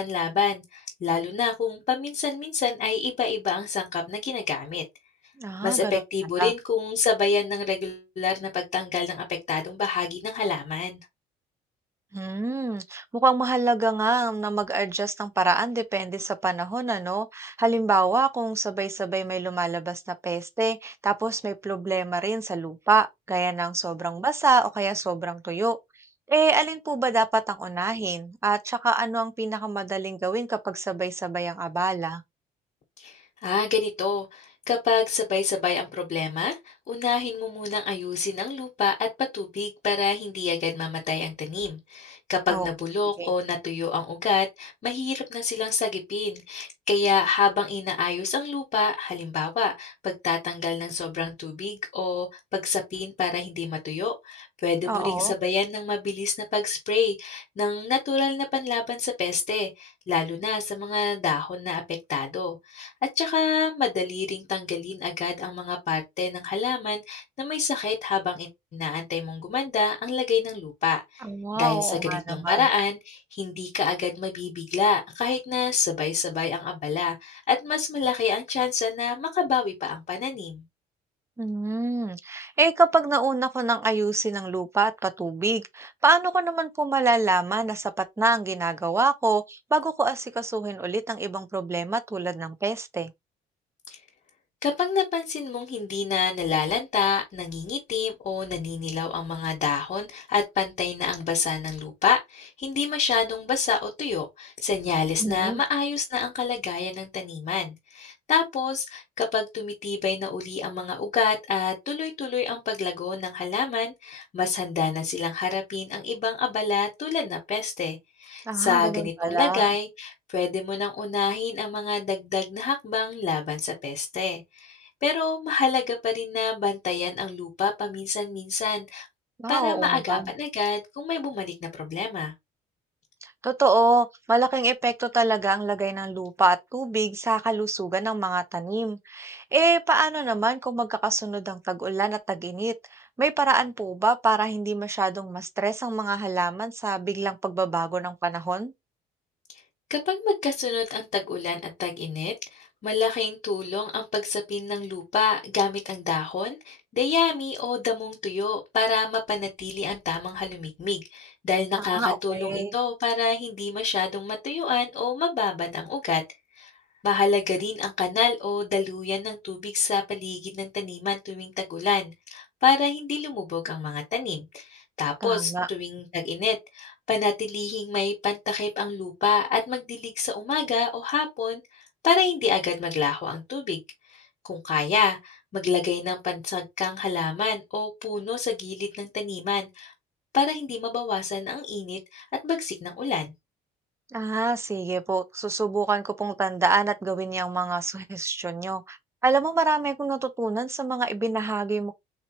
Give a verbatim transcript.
laban, lalo na kung paminsan-minsan ay iba-iba ang sangkap na ginagamit. Ah, Mas ganun epektibo pala. rin kung sabayan ng regular na pagtanggal ng apektadong bahagi ng halaman. Hmm, mukhang mahalaga nga na mag-adjust ng paraan depende sa panahon, ano? Halimbawa, kung sabay-sabay may lumalabas na peste, tapos may problema rin sa lupa, gaya ng sobrang basa o kaya sobrang tuyo. Eh, alin po ba dapat ang unahin? At saka ano ang pinakamadaling gawin kapag sabay-sabay ang abala? Ah, ganito. Kapag sabay-sabay ang problema, unahin mo munang ayusin ang lupa at patubig para hindi agad mamatay ang tanim. Kapag Oh, nabulok sige. o natuyo ang ugat, mahirap na silang sagipin. Kaya habang inaayos ang lupa, halimbawa, pagtatanggal ng sobrang tubig o pagsapin para hindi matuyo, pwede mo ring Oo. sabayan ng mabilis na pag-spray ng natural na panlaban sa peste, lalo na sa mga dahon na apektado. At saka madali ring tanggalin agad ang mga parte ng halaman na may sakit habang inaantay mong gumanda ang lagay ng lupa. Ah, Dahil oo sa nga ganitong naman. paraan, hindi ka agad mabibigla kahit na sabay-sabay ang abala at mas malaki ang tsansa na makabawi pa ang pananim. Hmm. Eh kapag nauna ko ng ayusin ang lupa at patubig, paano ko naman po malalaman na sapat na ang ginagawa ko bago ko asikasuhin ulit ang ibang problema tulad ng peste? Kapag napansin mong hindi na nalalanta, nangingitim o naninilaw ang mga dahon at pantay na ang basa ng lupa, hindi masyadong basa o tuyo, senyales na Mhm. maayos na ang kalagayan ng taniman. Tapos, kapag tumitibay na uli ang mga ugat at tuloy-tuloy ang paglago ng halaman, mas handa na silang harapin ang ibang abala tulad ng peste. Sa Ah, ganun ganitong pala. lagay, pwede mo nang unahin ang mga dagdag na hakbang laban sa peste. Pero mahalaga pa rin na bantayan ang lupa paminsan-minsan Ah, para oo naman. maagapan agad kung may bumalik na problema. Totoo, malaking epekto talaga ang lagay ng lupa at tubig sa kalusugan ng mga tanim. Eh, paano naman kung magkakasunod ang tag-ulan at tag-init? May paraan po ba para hindi masyadong ma-stress ang mga halaman sa biglang pagbabago ng panahon? Kapag magkasunod ang tag-ulan at tag-init, malaking tulong ang pagsapin ng lupa gamit ang dahon, dayami o damong tuyo para mapanatili ang tamang halumigmig dahil Ah, nakakatulong okay. ito para hindi masyadong matuyuan o mababad ang ugat. Mahalaga rin ang kanal o daluyan ng tubig sa paligid ng taniman tuwing tag-ulan para hindi lumubog ang mga tanim. Tapos, Tama. tuwing tag-init, panatilihing may pantakip ang lupa at magdilig sa umaga o hapon para hindi agad maglaho ang tubig. Kung kaya, maglagay ng pansagkang halaman o puno sa gilid ng taniman para hindi mabawasan ang init at bagsik ng ulan. Ah, sige po. Susubukan ko pong tandaan at gawin yung mga suhestiyon niyo. Alam mo, marami akong natutunan sa mga ibinahagi mo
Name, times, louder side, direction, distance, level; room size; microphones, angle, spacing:
voice 1, 0.0-4.8 5.6-11.0 33.0-39.1 39.3-71.3 71.5-80.6 93.9-94.0 94.6-129.1 129.5-132.3 149.9-166.2 166.5-166.7 167.0-183.8 184.1-189.9 190.3-193.3, left 5 dB, 45° left, 1.3 m, -27 dB
voice 2, 5.4-6.0 6.4-6.5 12.1-25.8 26.3-32.2 42.5-42.7 43.2-43.3 54.9-55.3 71.2-72.6 81.4-93.1 105.2-105.6 118.5-119.7 129.4-130.3 133.2-148.7 161.8-162.7 175.2-175.7 194.1-199.0 199.2-201.9, right 3 dB, 15° right, 0.6 m, -26 dB
3.9 x 3.0 x 3.0 m
cardioid pair, 110°, 17 cm